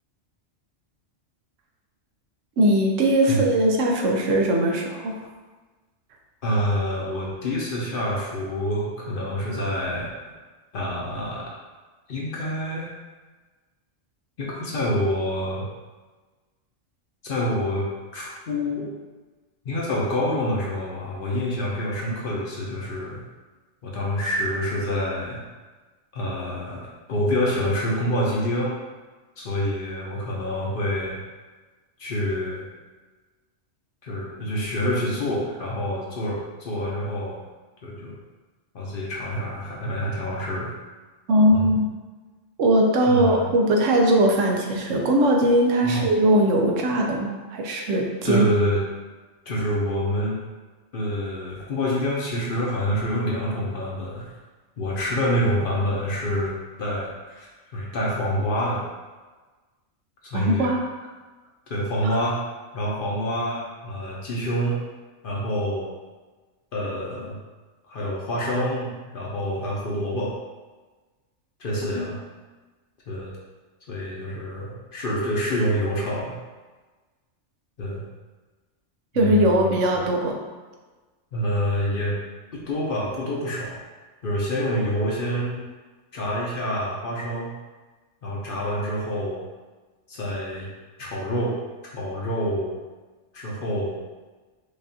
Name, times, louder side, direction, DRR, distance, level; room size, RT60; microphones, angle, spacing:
voice 1, 2.6-5.2 41.3-41.9 42.6-48.5 60.3-60.8 62.0-62.2 71.9-72.0 79.1-80.4, right 1 dB, 80° right, 1 dB, 1.0 m, -20 dB
voice 2, 6.4-10.1 10.7-11.5 12.1-12.9 14.4-15.7 17.2-17.9 18.1-18.9 19.6-23.2 23.8-25.4 26.1-26.8 27.1-28.8 29.4-31.2 32.0-32.6 34.0-37.4 37.8-38.2 38.7-40.7 41.5-41.7 43.1-43.4 45.8-46.1 48.2-48.8 49.5-50.4 50.9-54.3 54.8-56.5 56.8-57.5 57.7-58.9 60.2-60.7 61.7-62.4 62.7-64.8 65.2-65.9 66.7-67.4 67.9-70.3 71.6-72.2 73.1-73.3 73.9-76.4 77.8-78.0 79.1-79.4 81.3-82.2 82.5-83.8 84.2-85.6 86.1-87.5 88.2-89.4 90.1-90.7 91.0-91.6 91.9-92.8 93.3-94.0, equal, 50° left, -4 dB, 0.8 m, -27 dB
4.9 x 2.4 x 2.7 m, 1.3 s
omnidirectional pair, 1.3 m